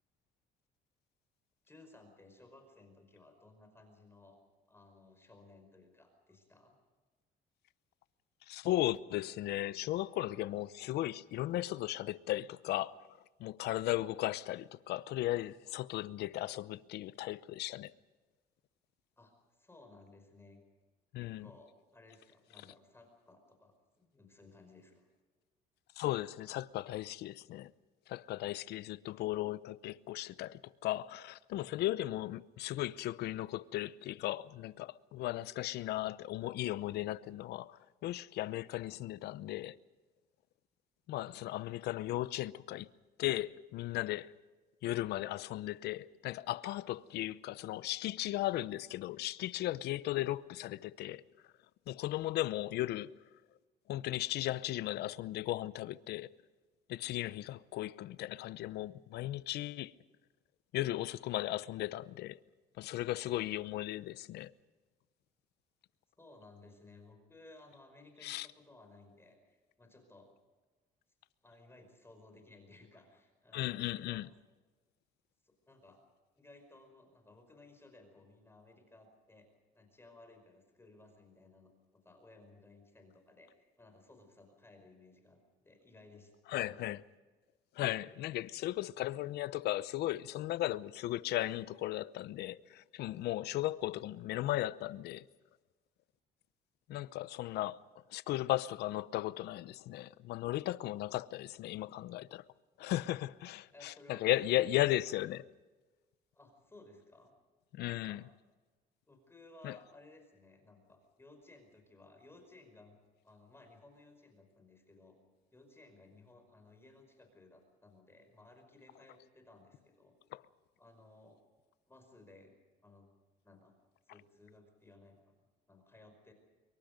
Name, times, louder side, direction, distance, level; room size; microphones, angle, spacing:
voice 1, 1.6-4.4 4.7-6.7 19.2-20.6 21.2-25.1 31.6-31.9 66.2-70.3 71.4-74.2 75.4-76.0 76.4-79.5 79.7-86.8 103.7-104.6 106.3-107.3 107.9-108.2 109.1-113.0 113.2-115.2 115.5-120.2 120.8-121.4 121.9-122.5 122.8-123.1 123.4-123.8 124.0-125.4 125.7-126.3, left 2 dB, 15° left, 5.1 m, -59 dB
voice 2, 8.5-13.1 13.4-17.9 21.1-21.5 26.0-27.7 28.1-39.8 41.1-42.9 43.2-44.3 44.8-51.2 51.9-53.1 53.9-56.3 56.9-59.9 60.7-62.4 62.8-64.5 68.2-68.5 73.5-74.3 86.5-87.0 87.7-95.3 96.9-97.8 98.1-102.5 102.8-105.5 107.7-108.2 109.6-109.8 120.3-120.4, left 15 dB, 75° left, 0.8 m, -36 dB
25.0 x 23.5 x 5.2 m
cardioid pair, 110°, 17 cm